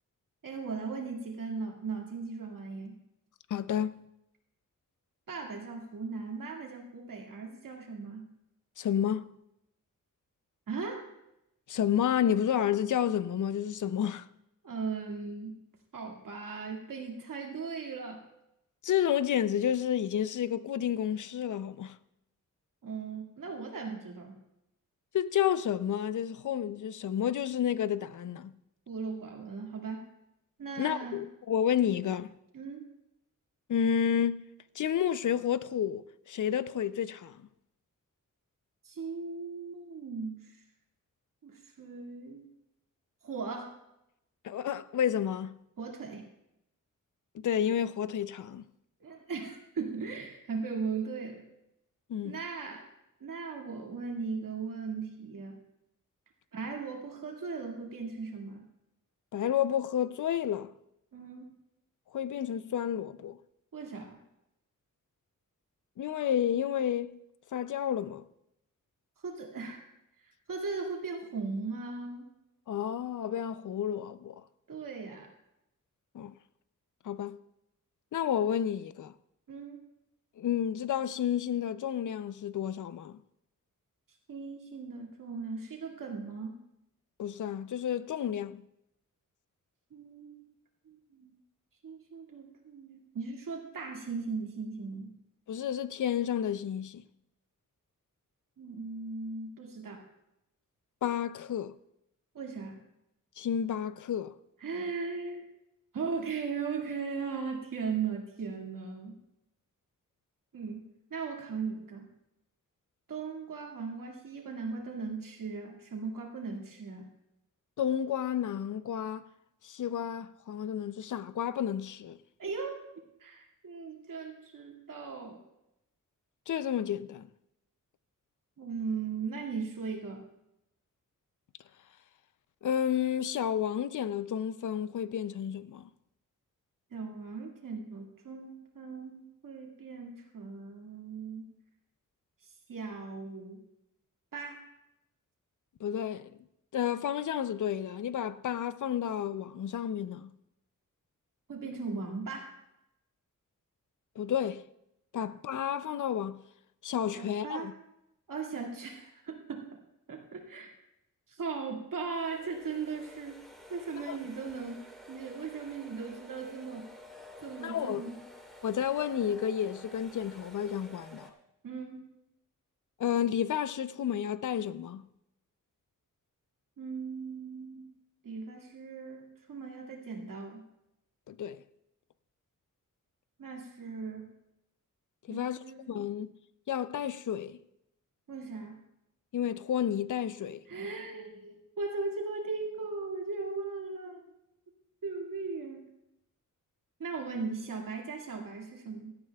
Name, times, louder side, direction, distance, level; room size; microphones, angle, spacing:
voice 1, 0.4-2.9 5.3-8.3 10.7-11.1 14.6-15.6 15.9-18.2 22.8-24.4 28.9-30.1 30.6-31.2 32.5-32.9 38.8-40.6 41.4-42.5 43.2-43.8 45.8-46.2 49.0-51.4 52.2-52.9 53.2-55.6 56.5-58.7 61.1-61.5 63.7-64.2 69.2-69.9 70.2-72.3 74.7-75.3 79.5-79.8 84.3-86.6 89.9-90.5 90.9-91.3 91.8-95.1 98.6-100.0 102.3-102.8 104.6-105.5 105.9-109.2 110.5-112.1 113.1-117.1 122.4-122.9 123.2-125.4 128.6-130.2 136.9-141.5 142.4-143.6 144.3-144.6 151.5-152.5 157.2-157.7 158.3-159.8 160.1-160.7 161.3-163.4 163.7-166.9 167.4-168.2 171.6-172.1 176.8-177.9 178.2-180.6 183.4-184.3 185.3-185.9 188.3-188.8 190.7-194.2 195.0-195.8 197.0-199.1, right 4 dB, 75° right, 2.1 m, -38 dB
voice 2, 3.5-4.1 8.8-9.3 11.7-14.3 18.8-22.0 25.1-28.5 30.8-32.4 33.7-34.4 34.8-37.5 44.4-45.5 47.3-48.7 52.1-52.4 59.3-60.7 62.1-63.4 66.0-67.2 67.5-68.2 72.7-74.4 76.1-76.3 77.0-77.4 78.1-79.1 80.4-83.2 87.2-88.6 95.5-97.0 101.0-101.7 103.4-104.3 117.8-119.2 119.6-122.2 126.5-127.3 132.6-135.9 145.8-146.3 146.7-150.3 154.2-154.6 155.1-156.4 156.8-157.7 164.1-164.2 167.6-168.0 168.6-171.3 173.0-175.0 181.3-181.6 185.3-185.6 185.9-186.3 186.7-187.6 189.3-190.6, left 9 dB, 65° left, 0.5 m, -31 dB
sound 1, 162.1-171.3, equal, ahead, 1.7 m, -52 dB
16.5 x 12.5 x 2.3 m
wide cardioid pair, 125°, 33 cm